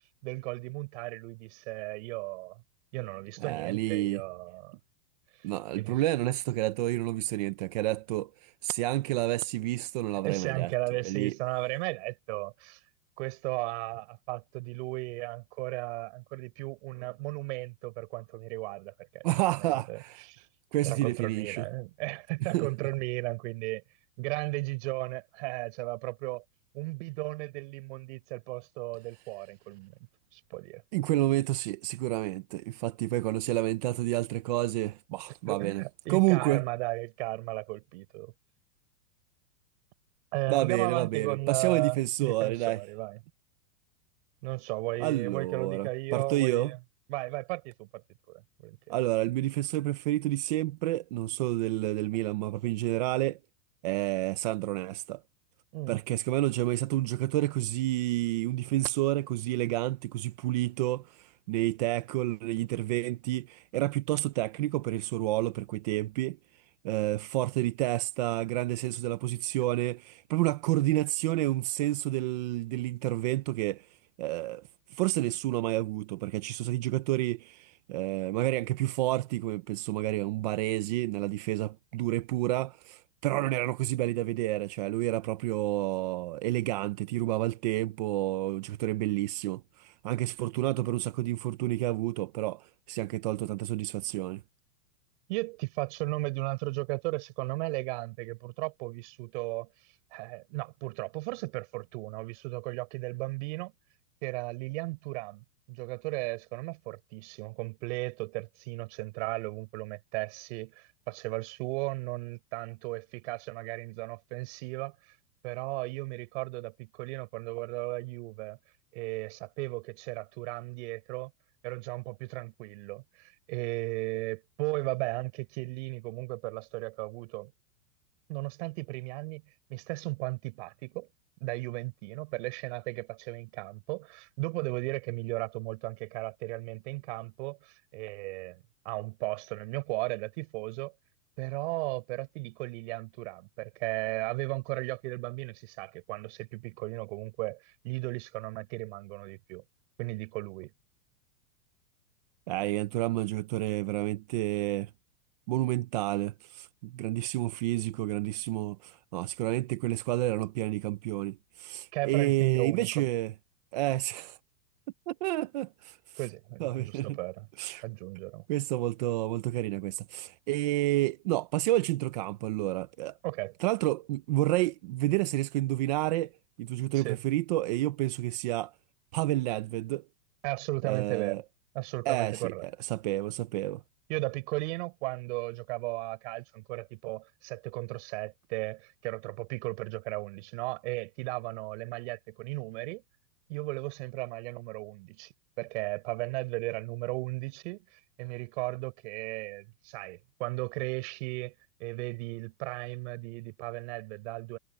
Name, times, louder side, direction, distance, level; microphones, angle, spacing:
voice 1, 0.2-2.6 2.9-4.7 5.8-6.0 10.2-12.8 13.2-19.2 19.5-20.4 20.8-23.8 24.2-26.4 26.7-30.0 30.3-30.8 35.5-38.3 40.3-43.2 44.4-46.8 47.1-48.0 48.3-49.0 55.7-56.0 95.3-99.7 100.1-103.7 104.2-114.9 115.4-118.6 118.9-121.3 121.6-127.5 128.3-129.4 129.7-131.1 131.4-140.9 141.4-149.6 150.0-150.7 161.9-163.0 166.2-167.5 167.8-168.4 173.2-173.5 176.9-177.2 180.4-181.4 181.7-182.6 184.1-193.0 193.5-201.5 201.8-204.6, right 25 dB, 45° right, 5.3 m, -35 dB
voice 2, 3.4-4.2 5.4-10.7 11.0-11.3 19.2-20.2 20.7-21.6 22.5-22.7 30.9-35.8 36.1-36.6 40.5-42.8 45.0-46.7 48.9-53.4 53.8-55.2 55.9-66.4 66.8-73.9 74.2-94.4 152.5-154.9 155.5-163.3 163.7-164.4 165.1-166.2 166.6-167.2 167.6-167.8 168.5-173.2 173.6-176.3 176.6-178.7 179.1-180.0 180.8-181.4 182.1-183.8, right 17 dB, 25° right, 0.5 m, -30 dB
supercardioid pair, 155°, 48 cm